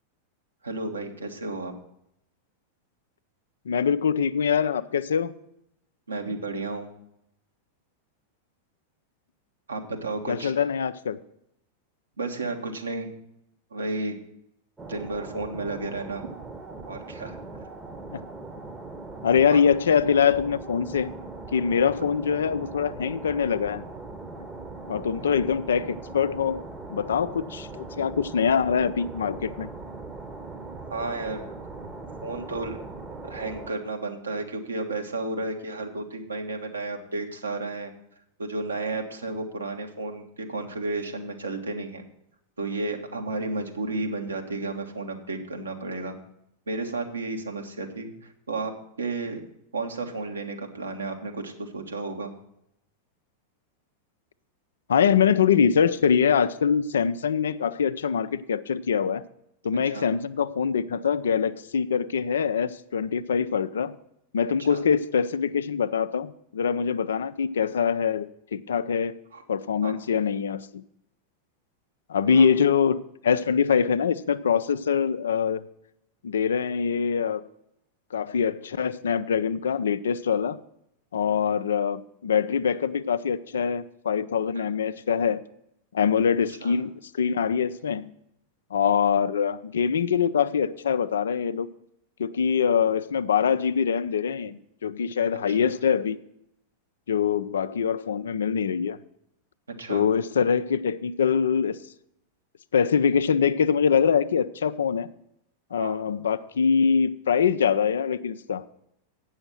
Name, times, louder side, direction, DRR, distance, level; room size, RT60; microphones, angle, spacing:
voice 1, 0.6-1.7 6.1-6.9 9.7-10.5 12.2-13.1 13.7-14.1 14.9-16.3 16.9-17.4 19.5-19.6 30.9-31.4 32.2-32.8 33.2-37.9 38.4-42.0 42.6-46.2 46.7-48.7 49.0-49.4 49.7-52.3 59.8-60.1 64.6-64.8 69.3-69.4 69.8-69.9 72.3-72.5 84.5-84.7 86.6-86.8 95.3-95.6 99.8-100.1 105.8-106.0, right 3 dB, 75° right, 3 dB, 1.4 m, -32 dB
voice 2, 3.7-5.3 10.3-11.2 18.1-18.2 19.2-21.1 21.5-23.8 24.9-26.6 26.9-29.7 54.9-59.2 59.6-64.0 64.3-69.2 69.5-70.8 72.1-75.6 76.2-77.5 78.1-80.6 81.1-85.4 85.9-88.1 88.7-91.7 92.2-96.2 97.1-99.0 99.9-101.8 102.7-105.1 105.7-108.6, left 7 dB, 65° left, 13 dB, 0.4 m, -24 dB
sound 1, 14.8-33.7, right 3 dB, 15° right, 0.9 m, -40 dB
8.8 x 6.4 x 7.7 m, 0.79 s
figure-of-eight pair, 90°, 0 cm